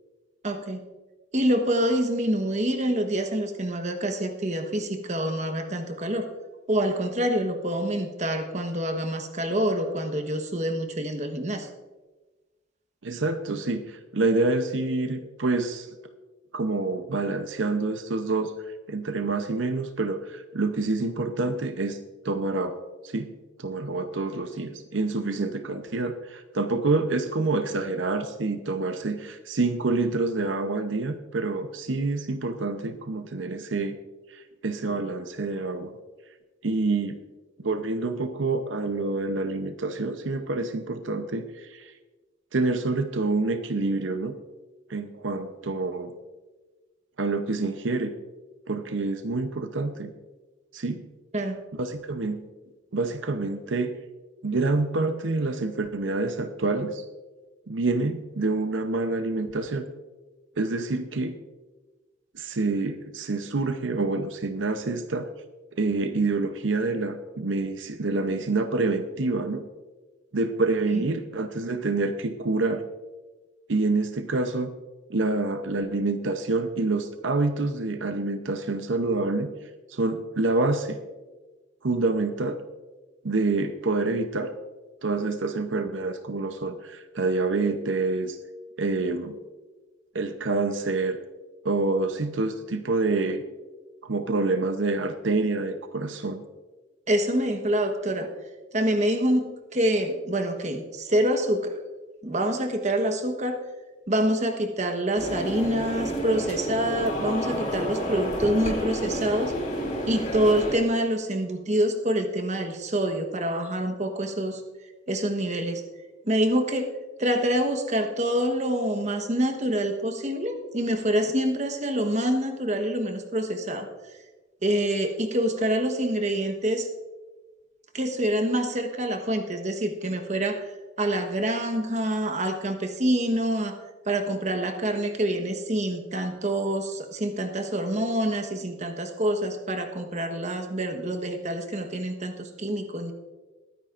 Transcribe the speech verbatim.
okey. ¿Y lo puedo disminuir en los días en los que no haga casi actividad física o no haga tanto calor? O al contrario, ¿lo puedo aumentar cuando haga más calor o cuando yo sude mucho yendo al gimnasio? Exacto, sí. La idea es ir, pues, como balanceando estos dos entre más y menos, pero lo que sí es importante es tomar agua, ¿sí? Tomar agua todos los días, en suficiente cantidad. Tampoco es como exagerarse y tomarse cinco litros de agua al día, pero sí es importante como tener ese, ese balance de agua. Y volviendo un poco a lo de la alimentación, sí me parece importante tener sobre todo un equilibrio, ¿no? En cuanto a lo que se ingiere, porque es muy importante, ¿sí? Claro, Básicamente, básicamente, gran parte de las enfermedades actuales viene de una mala alimentación. Es decir, que se, se surge, o bueno, se nace esta eh, ideología de la, medici- de la medicina preventiva, ¿no? De sí, prevenir antes de tener que curar. Y en este caso, la, la alimentación y los hábitos de alimentación saludable son la base fundamental de poder evitar todas estas enfermedades como lo son la diabetes, em, el cáncer o sí, todo este tipo de como problemas de arteria, de corazón. eso me dijo la doctora. También me dijo que, bueno, okey, cero azúcar. Vamos a quitar el azúcar, vamos a quitar las harinas procesadas, vamos a quitar los productos muy procesados y todo el tema de los embutidos por el tema del sodio, para bajar un poco esos esos niveles. Me dijo que tratara de buscar todo lo más natural posible y me fuera siempre hacia lo más natural y lo menos procesado, eh, y que buscara los ingredientes que estuvieran más cerca de la fuente, es decir, que me fuera a la granja, al campesino, a- para comprar la carne que viene sin tantos, sin tantas hormonas y sin tantas cosas, para comprar las ver- los vegetales que no tienen tantos químicos.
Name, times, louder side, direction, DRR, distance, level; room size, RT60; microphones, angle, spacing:
voice 1, 0.4-0.8 1.3-6.3 6.7-11.7 51.3-51.6 70.9-71.1 97.1-98.3 98.7-101.8 102.2-103.6 104.1-109.5 110.1-114.6 115.1-115.8 116.3-116.9 117.2-123.9 124.6-126.9 127.9-130.7 131.0-133.8 134.1-143.1, right 1 dB, 40° right, 5 dB, 1.2 m, -26 dB
voice 2, 13.0-15.9 16.5-22.0 22.2-22.8 23.0-23.3 23.6-34.0 34.3-35.9 36.6-37.2 37.6-41.9 42.5-44.4 44.9-46.1 47.2-48.1 48.7-50.1 50.7-51.0 51.7-52.4 52.9-53.9 54.4-57.0 57.7-59.8 60.6-61.4 62.3-65.3 65.7-69.6 70.3-72.8 73.7-74.7 75.1-79.5 79.9-81.0 81.8-82.6 83.2-84.5 85.0-88.4 88.8-89.4 90.1-91.2 91.6-93.4 94.0-96.4, right 3 dB, 80° right, 8 dB, 0.7 m, -27 dB
sound 1, 105.2-110.8, equal, 40° left, 2.7 m, -30 dB
21.5 x 10.0 x 2.5 m, 1.2 s
head